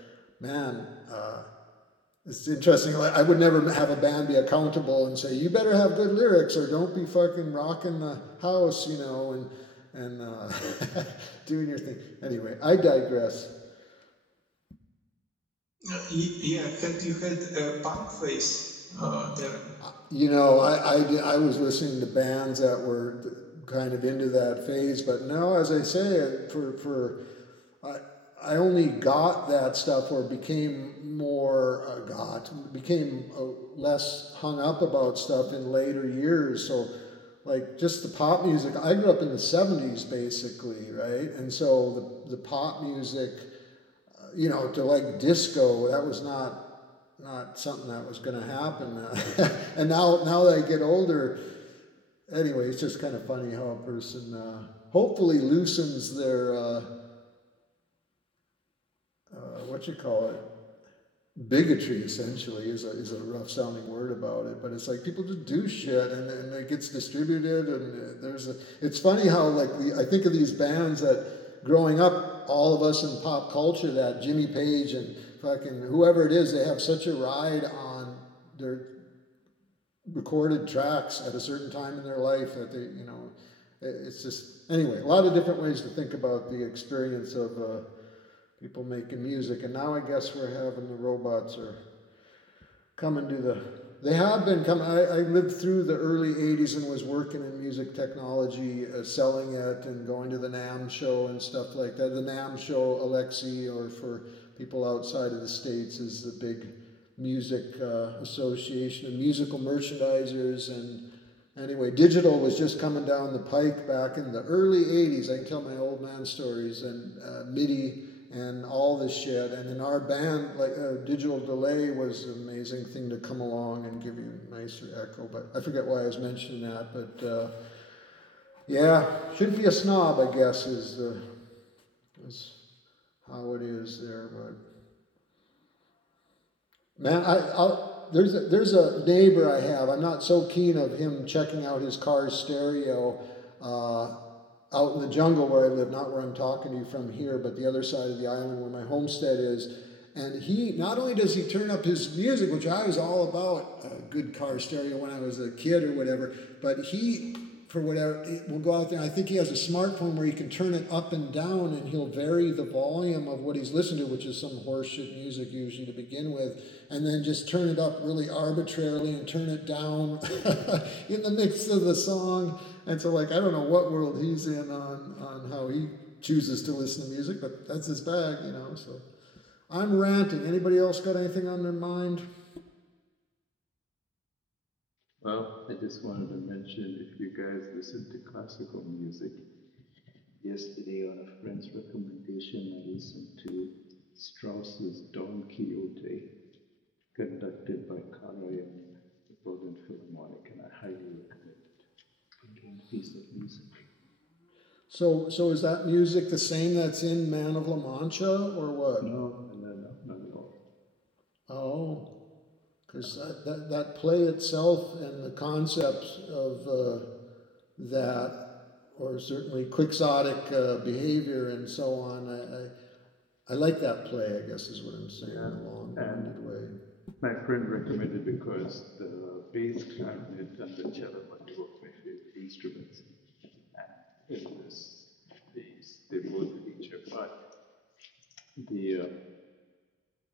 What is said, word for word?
man, uh, it's interesting. Like, I would never have a band be accountable and say, you better have good lyrics or don't be fucking rocking the house, you know, and, and uh, doing your thing. Anyway, I digress. Uh, yeah, had you had a punk phase uh, there? You know, I, I, I was listening to bands that were kind of into that phase, but now, as I say, for for I I only got that stuff or became more uh, got became uh, less hung up about stuff in later years. So, like just the pop music, I grew up in the seventies basically, right? And so the the pop music, uh, you know, to like disco, that was not. Not something that was going to happen. And now, now that I get older, anyway, it's just kind of funny how a person uh, hopefully loosens their, uh, uh, what you call it, bigotry. Essentially is a is a rough sounding word about it, but it's like people just do shit, and, and it gets distributed. And there's a. It's funny how like the, I think of these bands that growing up, all of us in pop culture, that Jimmy Page and fucking whoever it is, they have such a ride on their recorded tracks at a certain time in their life that they, you know, it's just, anyway, a lot of different ways to think about the experience of uh, people making music. And now I guess we're having the robots are coming to the, they have been coming, I, I lived through the early eighties and was working in music technology, uh, selling it and going to the NAMM show and stuff like that. The NAMM show, Alexi, or for people outside of the States, is the big music uh, association of musical merchandisers. And anyway, digital was just coming down the pike back in the early eighties. I can tell my old man stories, and uh, MIDI and all this shit. And in our band, like uh, digital delay was an amazing thing to come along and give you a nicer echo. But I forget why I was mentioning that. But uh, yeah, shouldn't be a snob, I guess, is the is how it is there. But man, I I'll, there's a, there's a neighbor I have. I'm not so keen of him checking out his car's stereo uh, out in the jungle where I live, not where I'm talking to you from here, but the other side of the island where my homestead is. And he, not only does he turn up his music, which I was all about a good car stereo when I was a kid or whatever, but he, for whatever, will go out there. I think he has a smartphone where he can turn it up and down, and he'll vary the volume of what he's listening to, which is some horseshit music usually to begin with, and then just turn it up really arbitrarily and turn it down in the mix of the song. And so, like, I don't know what world he's in on, on how he chooses to listen to music, but that's his bag, you know, so. I'm ranting. Anybody else got anything on their mind? Well, I just wanted to mention, if you guys listen to classical music, yesterday on a friend's recommendation, I listened to Strauss's Don Quixote, conducted by Karajan, the Berlin Philharmonic, and I highly recommend it. Brilliant piece of music. So, so is that music the same that's in Man of La Mancha, or what? No, no, no, not at all. Oh. Because that, that, that play itself and the concepts of uh, that, or certainly quixotic uh, behavior and so on, I, I I like that play, I guess is what I'm saying, yeah. in a long-winded way. My friend recommended because the bass clarinet and the cello are two of my favorite instruments. And in this piece, they both feature, but the uh,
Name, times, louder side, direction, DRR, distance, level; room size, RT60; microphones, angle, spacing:
voice 1, 0.4-1.5 2.3-9.5 9.9-13.5 19.8-27.3 27.8-28.0 28.4-37.0 37.4-43.4 44.2-46.6 47.2-51.6 52.3-56.9 59.3-60.5 61.4-78.2 78.5-78.8 80.1-83.3 83.8-84.4 84.7-87.8 88.6-91.8 93.0-93.7 94.0-104.2 104.6-106.7 107.2-111.0 111.6-118.0 118.3-128.1 128.7-131.3 132.2-132.5 133.3-134.6 137.0-144.2 144.7-149.8 150.1-157.4 157.7-175.9 176.2-179.0 179.7-182.3 204.9-209.0 211.5-212.0 212.9-217.1 217.8-218.4 218.9-222.7 223.5-226.8, left 1 dB, 25° left, 4 dB, 1.0 m, -27 dB
voice 2, 15.8-18.6 18.9-19.7, equal, 15° right, -5 dB, 1.8 m, -31 dB
voice 3, 185.2-189.3 190.4-193.7 194.2-196.2 197.1-198.9 199.4-201.5 202.4-203.8 209.0-210.5 212.9-213.1 225.2-225.6 226.0-226.3 227.2-232.9 233.7-233.9 234.3-237.3 238.0-238.1 238.6-239.1, left 1 dB, 70° left, 4 dB, 1.1 m, -38 dB
22.0 x 19.0 x 2.4 m, 1.5 s
head